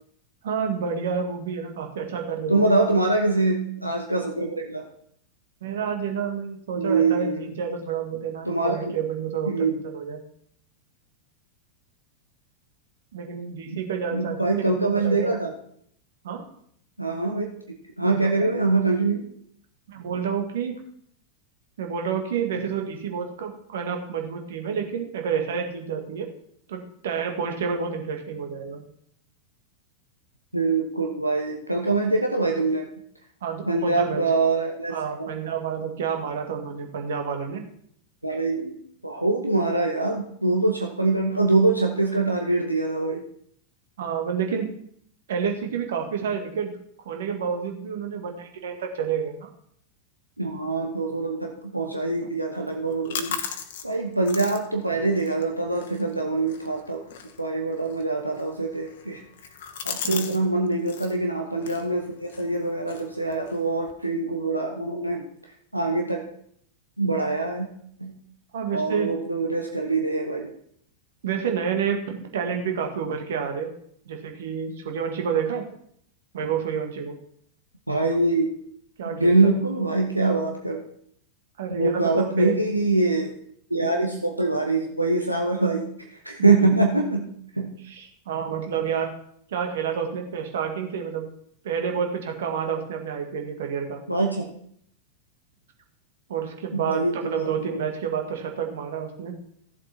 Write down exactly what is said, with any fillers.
हाँ बढ़िया है, वो भी है काफी अच्छा कर रहे तुम थे। बताओ तुम्हारा किसी आज का सुपर ब्रेक का। मेरा आज है ना, मैं सोच रहा था हम्म, जीत जाए तो थोड़ा बहुत है ना, तुम्हारे। पॉइंट टेबल में थोड़ा उथल हम्म, पुथल हो जाए। लेकिन डीसी का ज्यादा चांसेस भाई कि कल का मैच ऊपर देखा जाए। था। हाँ। हाँ हाँ भाई ठीक है। हाँ क्या करें यहाँ पे कंटिन्यू। मैं बोल रहा हूँ कि मैं बोल रहा हूँ कि वैसे तो डीसी बहुत का है ना मजबूत टीम है, लेकिन अगर एसआरएच जीत जाती है तो टायर पॉइंट टेबल बहुत इंटरेस्टिंग हो जाएगा। बिल्कुल भाई कल का मैच देखा था भाई तुमने। हाँ तो कौन सा पंजाब मैच? एल आई सी हाँ का। पंजाब वाला तो क्या मारा था उन्होंने, पंजाब वालों ने। भाई बहुत मारा यार। दो दो छप्पन का दो दो छत्तीस का टारगेट दिया था भाई। हाँ पर लेकिन एलएससी के भी काफी सारे विकेट खोने के बावजूद भी उन्होंने वन नाइनटी नाइन तक चले गए ना। हाँ दो सौ रन तक पहुंचा ही दिया था लगभग उन्होंने। भाई पंजाब तो पहले देखा करता था फिर दमन में था तब भाई बड़ा मजा आता था उसे देख के। अब तो इतना मन नहीं करता लेकिन हाँ पंजाब में सैयद वगैरह जब से आया तो और टीम को बड़ा उन्होंने आगे तक बढ़ाया है। हाँ वैसे और वो प्रोग्रेस कर भी रहे हैं भाई। वैसे नए नए टैलेंट भी काफी उभर के आ रहे हैं, जैसे कि सूर्यवंशी को देखा, वैभव सूर्यवंशी को भाई क्या खेलता है। बिल्कुल भाई क्या बात कर। अरे वो यार मतलब कहावत पे कहेगी कि ये यार इस पे भारी वही साहब है भाई। हाँ मतलब यार क्या खेला था उसने स्टार्टिंग से, मतलब पहले बॉल पे छक्का मारा उसने अपने आईपीएल के करियर का। अच्छा और उसके बाद भाई तो मतलब दो तीन मैच के बाद तो शतक मारा उसने।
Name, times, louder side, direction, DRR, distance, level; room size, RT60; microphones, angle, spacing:
voice 1, 0.4-2.7 5.6-10.2 13.1-15.3 16.2-16.4 18.0-18.5 19.9-20.8 21.8-26.3 26.7-28.8 33.4-34.2 34.9-37.6 44.0-44.7 45.3-46.8 47.1-49.5 60.0-60.3 68.5-69.1 71.2-73.7 74.1-75.6 76.3-77.2 79.0-79.5 81.6-82.6 86.4-86.7 87.8-89.1 89.5-91.3 91.6-94.0 96.3-99.3, right 7 dB, 60° right, 3 dB, 1.9 m, -29 dB
voice 2, 2.5-4.8 6.7-7.4 8.5-8.9 9.5-9.8 14.1-15.5 17.0-19.2 30.5-32.9 33.7-35.3 38.2-38.8 39.0-43.2 50.4-53.4 53.8-57.0 57.4-59.2 59.8-65.2 65.7-66.2 67.0-67.7 68.0-68.1 68.7-70.5 77.9-78.5 79.0-80.8 81.7-83.3 83.7-85.9 86.2-87.3 87.6-87.7 94.1-94.5 96.9-97.8, right 3 dB, 85° right, 1 dB, 1.1 m, -24 dB
sound 1, 52.7-60.4 60.7-61.2 61.6-63.9, left 7 dB, 55° left, 1.3 m, -38 dB
15.0 x 7.4 x 4.4 m, 0.66 s
figure-of-eight pair, 90°, 0 cm